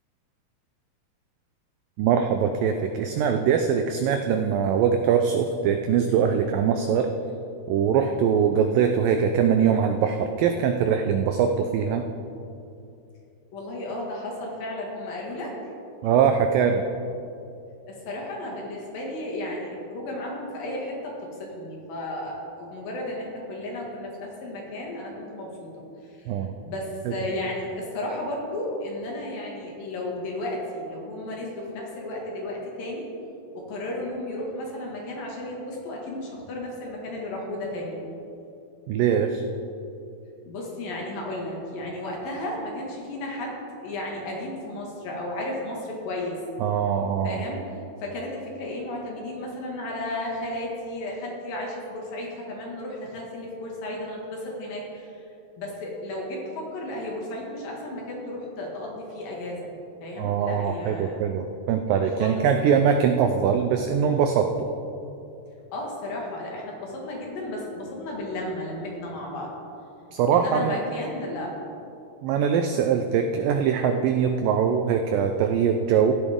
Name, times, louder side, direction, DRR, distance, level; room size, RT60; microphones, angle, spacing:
voice 1, 2.0-7.1 7.7-12.1 16.0-16.8 26.3-26.5 38.9-39.4 46.6-47.4 60.2-64.7 70.1-70.8 72.2-76.1, right 7 dB, 85° right, 6 dB, 2.0 m, -22 dB
voice 2, 13.5-15.5 17.9-21.1 21.4-26.3 26.6-33.1 33.5-38.0 40.4-46.4 47.2-47.6 48.0-55.3 55.6-59.7 60.0-61.2 62.2-62.8 65.7-69.5 70.3-71.5, left 1 dB, 65° left, -2 dB, 3.5 m, -34 dB
15.5 x 12.0 x 3.7 m, 2.7 s
omnidirectional pair, 4.7 m